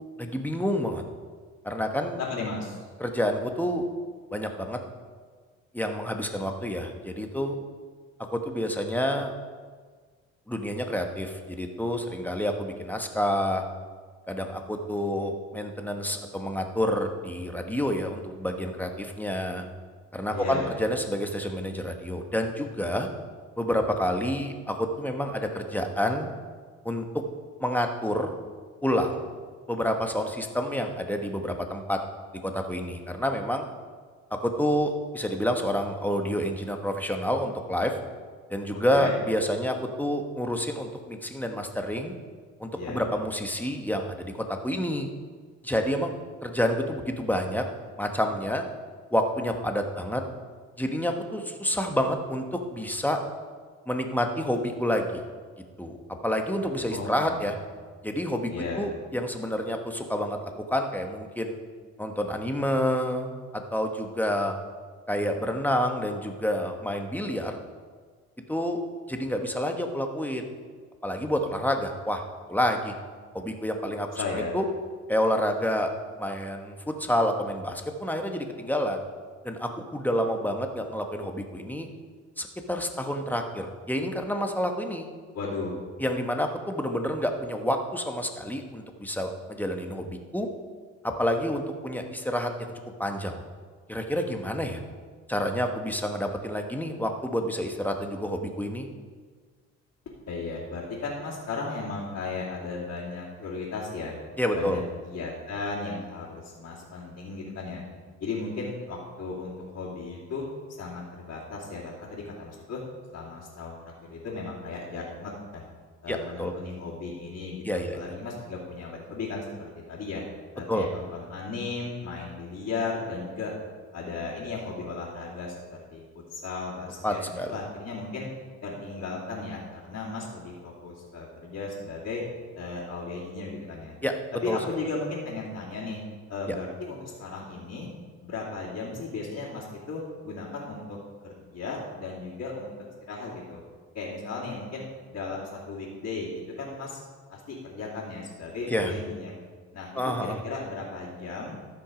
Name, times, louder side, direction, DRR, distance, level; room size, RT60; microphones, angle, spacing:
voice 1, 0.2-1.0 1.6-2.2 3.0-3.9 4.3-4.8 5.7-7.6 8.3-9.3 10.5-13.6 14.3-19.6 20.1-23.1 23.6-26.3 26.8-27.2 27.6-28.4 28.8-29.3 29.7-32.0 32.4-33.7 34.4-38.0 38.5-42.1 42.6-44.3 44.6-45.1 45.6-46.1 46.4-47.6 48.0-48.6 49.1-50.2 50.8-53.2 53.9-55.2 55.8-56.0 56.2-57.5 58.0-61.6 62.0-64.5 65.1-67.6 68.5-68.8 69.1-70.4 71.0-72.2 72.5-72.9 73.3-74.6 75.1-75.9 76.2-79.0 79.4-81.9 82.4-85.1 86.0-90.5 91.0-92.5 93.0-93.3 93.9-94.8 95.3-98.9 104.4-104.8 116.1-116.5 117.6-118.0 120.7-120.9 127.0-127.5 134.0-134.1 134.5-134.6 136.5-136.6 148.7-148.9 149.9-150.4, equal, 5° left, 4 dB, 1.2 m, -28 dB
voice 2, 2.2-2.8 20.3-20.7 38.9-39.2 42.7-43.0 56.9-57.4 58.5-58.9 74.2-74.6 85.3-85.7 100.3-104.1 104.5-107.8 108.2-110.4 110.8-112.8 113.1-113.8 114.1-115.6 116.0-120.2 120.5-123.5 123.9-125.5 125.9-126.0 126.3-128.3 128.6-132.2 132.5-134.0 134.4-136.0 136.3-137.9 138.2-141.0 141.2-142.7 143.1-143.6 143.9-144.8 145.1-147.0 147.3-149.3 149.7-149.9 150.2-151.6, left 4 dB, 55° left, -9 dB, 2.7 m, -35 dB
13.5 x 6.1 x 5.1 m, 1.6 s
cardioid pair, 90°, 30 cm